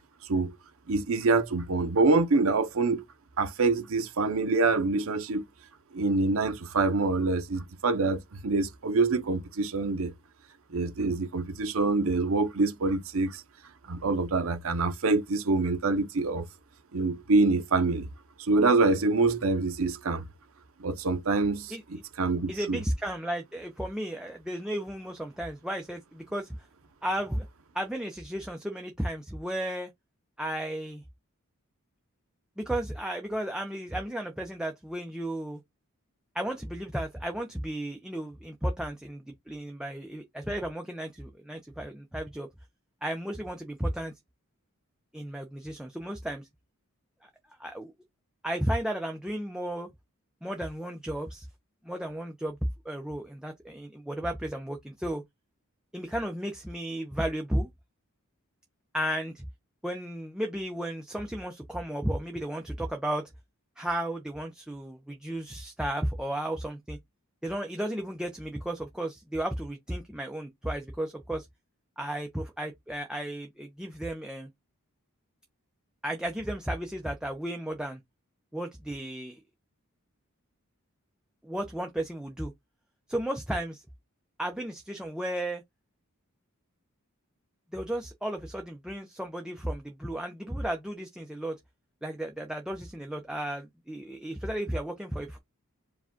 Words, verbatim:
So it's easier to bond. But one thing that often affects this familiar relationship in a nine to five more or less is the fact that there's obviously competition there. Yes, there's the competition, there's workplace politics and all of that that can affect this whole mentality of, you know, being a family. So that's why I say most times it's a scam, but sometimes it, it it can be it's a big true. scam. Like eh, for me, uh, there's no even more sometimes why I said because I've I've been in a situation so many times where I because I because I'm the, I'm the kind of person that when you I want to believe that I want to be, you know, important in the in my especially if I'm working nine to nine to five five job. I mostly want to be important in my organization. So most times I, I find out that I'm doing more more than one jobs, more than one job uh, role in that in, in whatever place I'm working. So it kind of makes me valuable. And when maybe when something wants to come up, or maybe they want to talk about how they want to reduce staff or how something, they don't. It doesn't even get to me because of course they have to rethink my own twice because of course I prof- I uh, I give them. Uh, I, I give them services that are way more than what they what one person would do. So most times I've been in a situation where they'll just all of a sudden bring somebody from the blue, and the people that do these things a lot, like that that, that does this thing a lot, uh, the- especially if you are working for a, f-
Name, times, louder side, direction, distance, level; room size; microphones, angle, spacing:
voice 1, 0.9-3.0 3.4-5.4 5.9-10.1 10.7-13.4 13.9-16.5 16.9-18.1 18.4-20.2 20.8-21.7 22.2-22.8, right 3 dB, 70° right, 0.7 m, -25 dB
voice 2, 22.5-26.6 27.0-27.5 27.7-29.9 30.4-31.0 32.6-35.6 36.3-42.5 43.0-44.1 45.1-46.5 47.2-47.3 47.6-47.9 48.4-49.9 50.4-51.5 51.8-52.6 52.8-55.2 55.9-57.7 58.9-59.5 59.8-63.2 63.8-67.0 67.4-71.5 72.0-74.5 76.0-78.0 78.5-79.4 81.4-82.5 83.1-83.8 84.4-85.6 87.7-91.6 92.0-95.4, right 1 dB, 5° right, 0.5 m, -34 dB
4.8 x 2.3 x 3.7 m
head